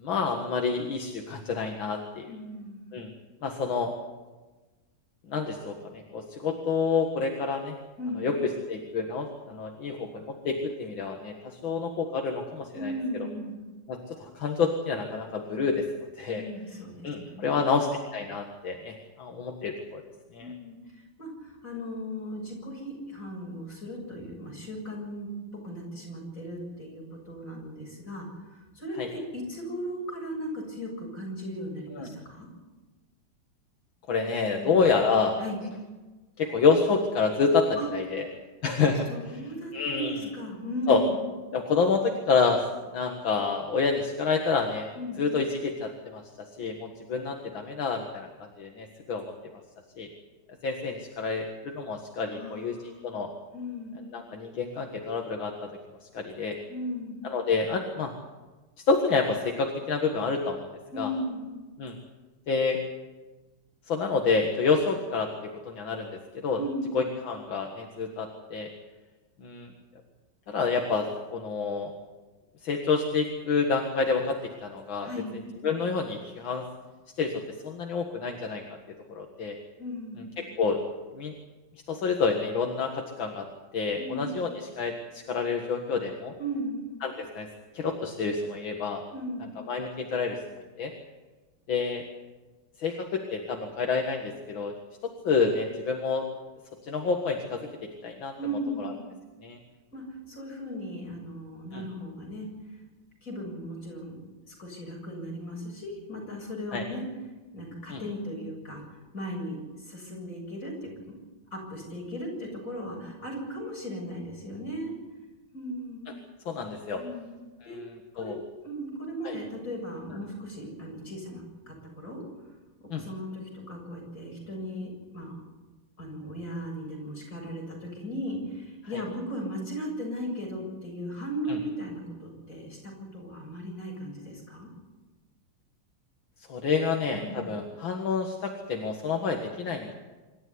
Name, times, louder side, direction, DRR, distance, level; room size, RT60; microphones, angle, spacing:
voice 1, 0.0-2.3 2.9-3.1 3.4-3.9 5.3-7.7 8.2-13.3 13.9-15.9 16.2-16.4 17.0-20.0 20.3-20.5 29.0-29.1 31.9-32.1 34.1-35.4 36.4-38.3 38.6-39.1 39.7-40.3 40.9-41.0 41.5-42.7 42.9-44.9 45.2-49.2 50.0-50.1 50.6-53.3 54.1-55.7 56.0-56.6 57.2-58.1 58.9-60.7 61.0-61.1 61.8-62.0 62.5-62.8 63.9-66.6 66.9-68.7 69.4-69.7 70.5-71.9 72.6-75.1 75.6-76.6 77.2-78.6 79.1-79.6 80.4-80.8 81.1-81.3 81.9-83.5 83.7-86.3 87.0-87.5 87.7-89.0 89.7-90.4 90.8-90.9 91.7-92.0 92.8-94.7 95.0-96.3 96.8-98.3 98.8-98.9 99.4-99.6 101.7-101.9 106.7-106.8 107.9-108.0 116.5-117.0 117.6-117.9 118.2-118.4 119.2-119.4 122.9-123.0 131.5-131.6 136.5-139.9, left 4 dB, 70° left, 3 dB, 2.5 m, -28 dB
voice 2, 2.3-2.9 8.0-8.3 12.7-13.6 16.3-17.9 20.4-25.3 25.6-28.3 28.6-32.5 34.6-34.7 35.4-35.6 37.8-37.9 39.1-41.1 45.0-45.2 52.3-53.1 53.5-54.0 56.7-57.2 60.9-61.5 66.6-66.9 75.0-75.4 79.8-80.3 84.0-84.4 86.4-86.9 89.1-89.6 98.4-99.0 99.9-102.5 103.2-104.2 104.5-107.0 107.5-108.8 109.1-109.6 109.8-111.1 111.5-114.9 115.5-116.0 116.9-117.3 117.6-117.8 118.1-118.4 118.6-122.2 122.8-125.3 126.0-134.7 137.2-137.4, equal, 40° left, 0 dB, 7.8 m, -36 dB
26.5 x 13.0 x 9.6 m, 1.2 s
omnidirectional pair, 2.2 m